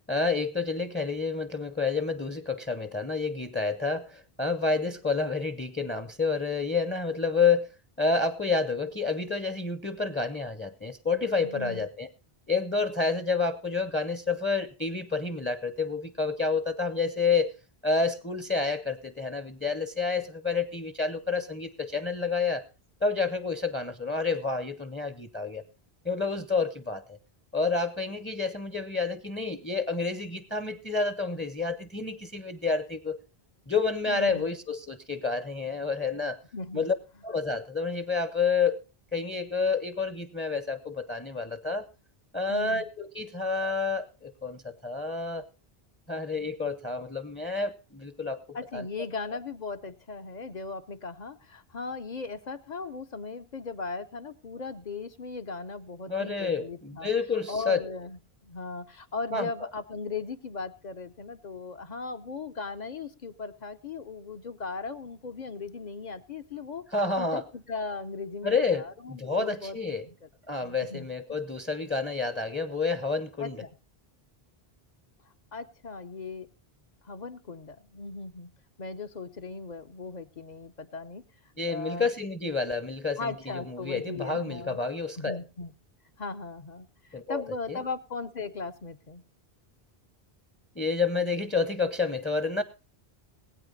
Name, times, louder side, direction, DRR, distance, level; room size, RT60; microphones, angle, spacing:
voice 1, 0.1-7.7 8.0-12.1 12.5-17.5 17.8-22.6 23.0-25.6 26.0-27.2 27.5-33.2 33.7-36.4 36.7-37.0 37.2-38.8 39.1-41.9 42.3-45.5 46.1-48.9 56.1-57.8 59.3-59.5 66.9-67.4 68.4-70.1 70.5-73.6 81.6-85.4 87.1-87.4 87.7-87.8 90.8-92.6, left 4 dB, 15° left, 11 dB, 0.6 m, -29 dB
voice 2, 11.4-11.9 34.1-34.5 36.5-36.9 42.5-42.8 48.5-57.1 57.5-66.8 67.2-69.8 70.1-70.3 70.6-71.4 73.4-73.7 75.5-76.5 77.0-78.5 78.8-81.2 81.7-82.1 83.2-84.8 85.2-85.7 86.2-89.2, left 4 dB, 45° left, 9 dB, 0.8 m, -38 dB
19.5 x 8.9 x 3.9 m, 0.31 s
omnidirectional pair, 1.0 m